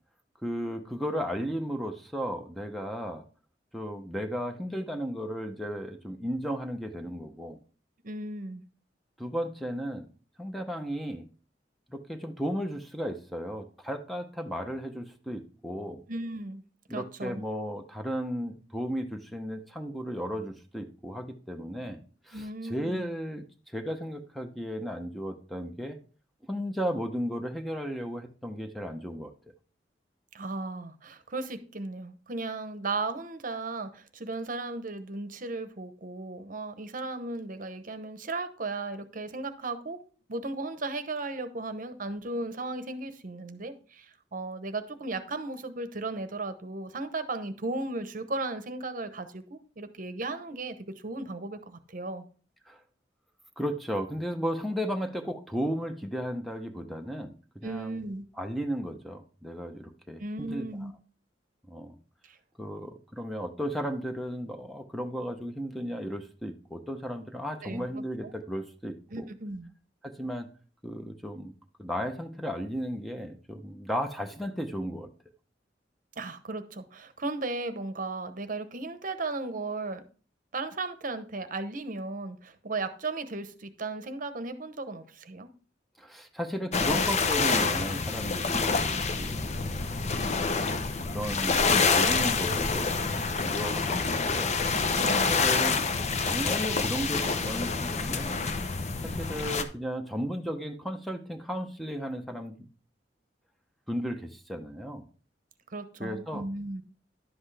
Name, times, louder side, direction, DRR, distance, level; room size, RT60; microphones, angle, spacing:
voice 1, 0.4-3.2 3.7-7.6 9.2-10.1 10.4-11.3 11.9-16.0 16.9-26.0 26.4-29.3 52.7-52.8 53.6-58.0 58.4-60.7 61.7-62.0 62.6-69.3 70.0-70.5 70.8-71.5 71.8-75.1 86.0-89.7 91.1-95.9 96.2-98.4 99.0-102.5 103.9-105.0 106.0-106.4, equal, ahead, 5 dB, 0.7 m, -35 dB
voice 2, 8.0-8.6 16.1-16.6 16.9-17.4 22.3-23.0 30.3-40.0 40.3-52.2 57.6-58.3 60.2-60.9 62.2-62.4 67.6-67.9 68.2-68.3 69.1-69.7 76.2-80.0 80.5-85.5 95.0-95.3 105.7-106.8, right 3 dB, 50° right, 10 dB, 0.9 m, -36 dB
sound 1, 86.7-99.6, left 4 dB, 40° left, 0.7 m, -27 dB
11.0 x 7.8 x 3.3 m, 0.38 s
head